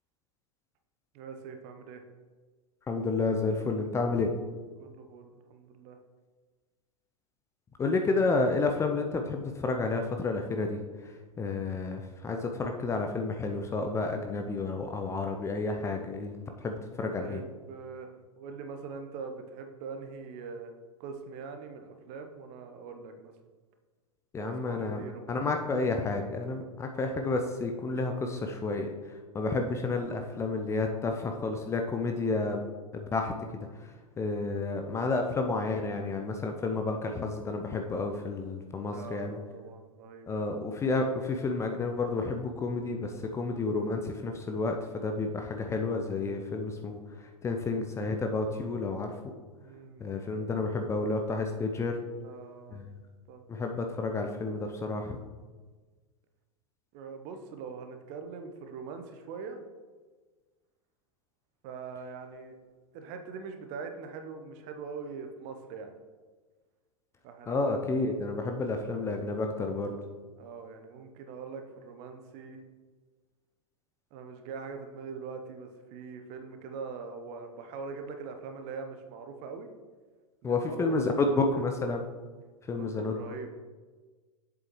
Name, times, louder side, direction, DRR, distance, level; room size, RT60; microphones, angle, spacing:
voice 1, 1.1-2.0 4.8-6.0 17.2-18.1 18.4-20.7 21.0-23.3 24.4-25.4 28.7-28.8 38.9-40.5 49.6-50.0 52.2-52.8 53.3-53.4 56.9-59.6 61.6-62.6 62.9-65.9 67.2-67.7 70.4-72.6 74.1-79.7 80.4-81.2 81.5-81.6 82.7-83.5, right 5 dB, 40° right, 6 dB, 1.0 m, -42 dB
voice 2, 2.9-4.4 7.8-17.4 24.3-32.6 32.9-39.4 40.3-49.1 50.0-52.0 52.7-52.9 53.5-55.2 67.5-69.9 80.4-82.0 82.7-83.2, left 3 dB, 15° left, 4 dB, 0.5 m, -31 dB
7.8 x 7.4 x 3.1 m, 1.4 s
figure-of-eight pair, 95°, 18 cm